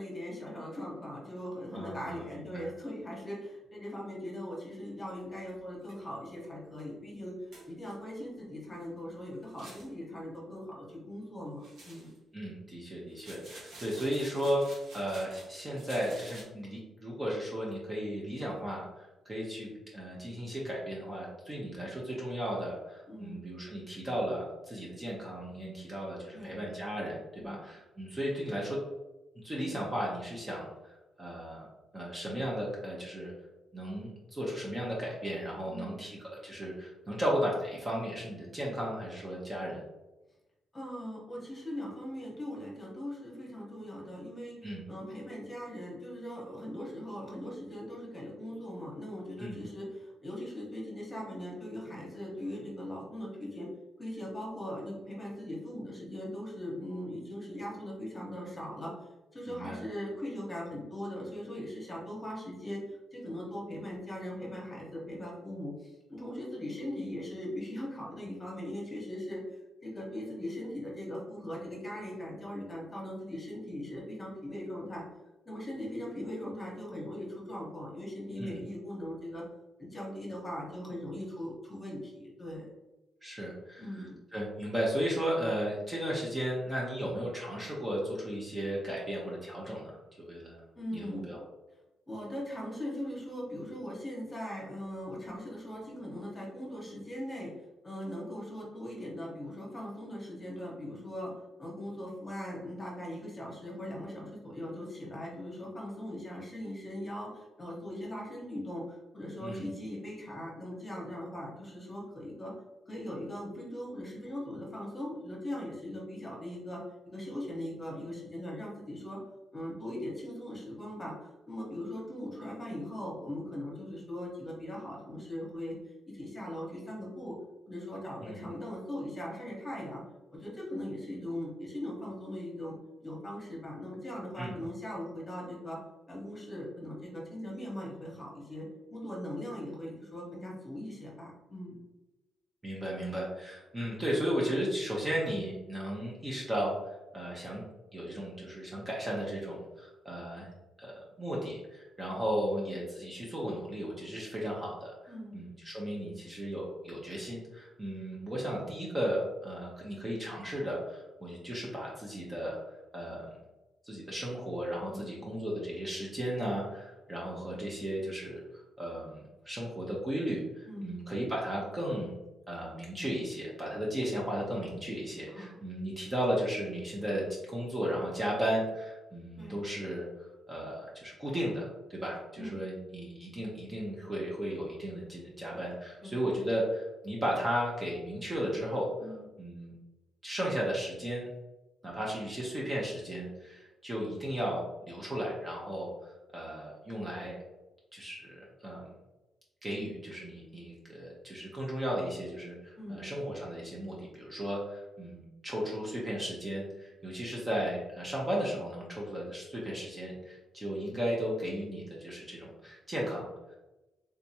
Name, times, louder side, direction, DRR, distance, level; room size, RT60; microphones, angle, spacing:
voice 1, 0.0-12.1 23.1-23.4 26.3-26.6 27.4-27.6 35.6-36.1 40.7-53.7 54.0-58.9 59.3-69.4 69.8-75.0 75.5-79.4 79.8-82.7 83.8-84.2 90.7-91.3 92.1-97.5 97.8-101.3 101.6-112.5 112.9-119.2 119.5-125.7 126.1-127.4 127.7-130.0 130.3-132.7 133.0-135.8 136.1-138.6 138.9-141.8 152.5-152.7 155.1-155.4 164.9-165.2 170.7-171.0 175.3-175.6 179.4-179.5 182.4-182.6 186.0-186.6 189.0-189.3 202.8-203.1, left 1 dB, 20° left, -3 dB, 1.1 m, -40 dB
voice 2, 1.7-2.6 12.3-14.6 14.9-28.8 29.4-31.7 31.9-33.3 33.7-39.8 44.6-44.8 49.4-49.6 59.5-59.8 78.4-78.6 83.2-83.8 84.3-90.6 90.9-91.4 109.4-109.7 128.2-128.4 134.4-134.6 142.6-147.6 147.9-150.5 150.8-150.9 151.2-154.9 155.3-162.6 162.9-163.3 163.8-172.1 172.5-188.9 189.4-189.7 190.2-191.2 191.8-197.4 197.9-198.8 199.6-213.5, equal, 20° right, -4 dB, 0.7 m, -35 dB
sound 1, 5.2-5.3 5.8-5.9 6.3-6.4 6.8-6.9 7.5-7.9 9.4-9.9 11.6-12.2 13.1-15.5 15.8-16.4, right 1 dB, 80° right, 1.5 m, -50 dB
3.5 x 2.8 x 2.8 m, 1.0 s
cardioid pair, 125°, 0 cm